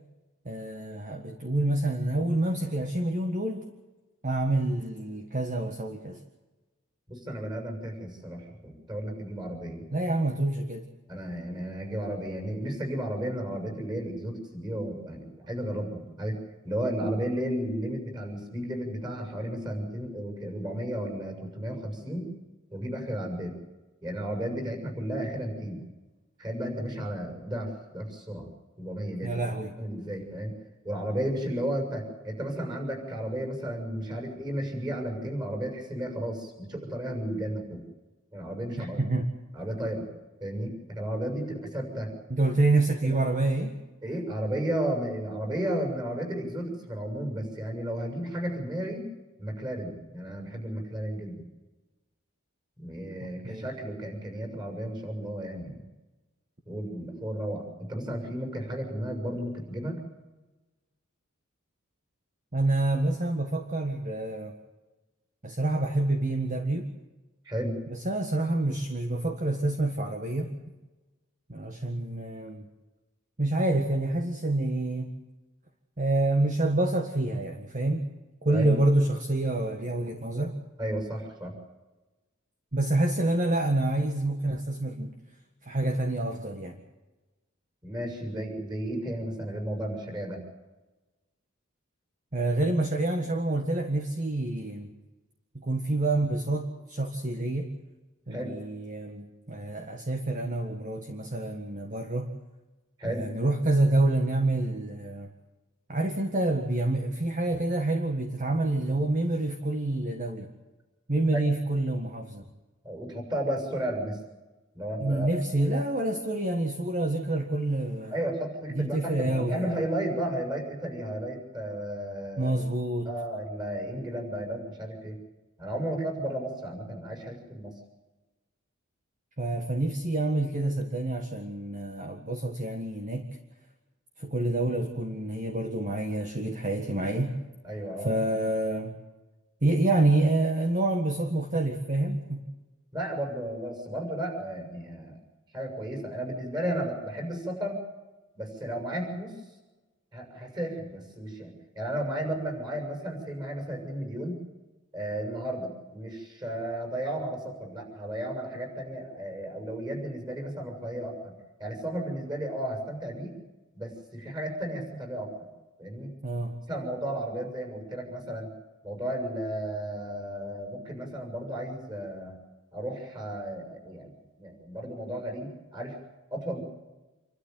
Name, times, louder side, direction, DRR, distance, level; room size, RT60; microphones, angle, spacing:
voice 1, 0.4-3.6 4.2-6.2 9.9-10.8 29.2-29.7 38.8-39.3 42.3-43.8 53.2-53.6 62.5-64.5 65.4-66.9 67.9-70.5 71.5-72.7 73.4-75.2 76.0-78.1 78.4-80.5 82.7-85.1 85.6-86.8 92.3-94.9 95.5-97.7 98.3-102.3 103.0-105.3 105.9-110.5 111.1-112.4 115.0-118.1 118.7-119.7 122.4-123.1 129.4-133.4 134.2-137.4 138.0-139.0 139.6-142.4 166.2-166.6, right 2 dB, 40° right, 5 dB, 1.7 m, -27 dB
voice 2, 7.1-9.8 11.1-16.4 16.6-22.3 22.7-23.5 24.0-25.8 26.4-28.5 28.8-29.4 29.8-30.5 30.8-37.8 38.3-39.0 39.5-40.1 40.4-42.1 43.0-43.1 44.0-49.0 49.4-51.4 52.8-55.8 56.6-60.0 67.4-67.7 78.5-78.7 80.8-81.6 87.8-90.4 98.3-98.6 103.0-103.2 111.3-111.4 112.8-114.2 114.7-115.3 118.1-122.5 123.0-125.2 125.6-127.7 137.6-138.4 142.9-145.2 145.5-147.8 148.3-149.3 150.1-154.4 154.9-161.3 161.6-163.3 163.7-165.3 165.8-166.1 166.7-168.5 168.8-172.4 172.7-175.9 176.3-176.6, right 1 dB, 20° right, 3 dB, 6.8 m, -33 dB
27.5 x 13.0 x 9.4 m, 1.1 s
head